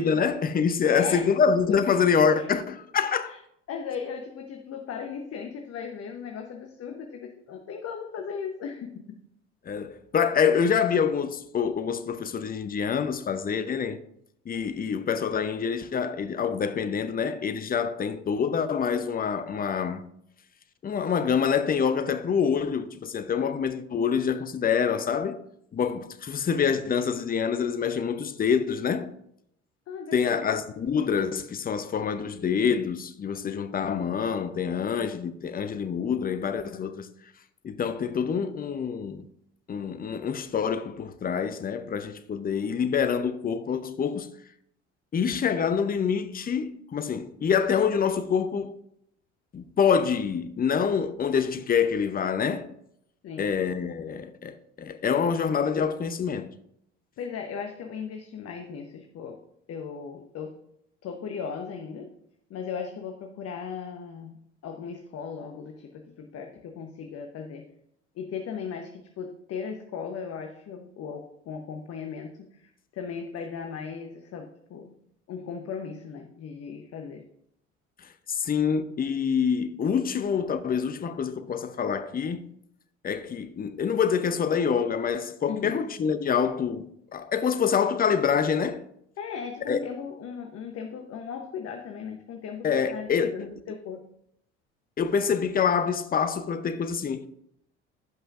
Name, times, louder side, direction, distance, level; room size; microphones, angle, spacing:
voice 1, 0.0-2.6 2.9-3.3 9.7-14.0 14.5-20.1 20.8-25.4 25.7-29.1 30.1-37.1 37.6-39.2 39.7-44.3 45.1-48.8 49.5-52.7 53.4-56.5 78.3-82.5 83.0-88.8 89.7-89.8 92.6-93.3 95.0-97.3, left 6 dB, 25° left, 0.7 m, -26 dB
voice 2, 0.9-1.3 1.7-1.8 2.2-2.5 3.3-3.4 3.7-9.2 29.9-30.5 53.2-53.5 57.2-59.4 59.7-60.6 61.0-62.1 62.5-64.4 64.6-67.6 68.1-75.0 75.3-77.3 85.5-85.8 89.2-94.0, left 6 dB, 45° left, 1.0 m, -37 dB
16.5 x 5.5 x 2.5 m
hypercardioid pair, 60°, 35 cm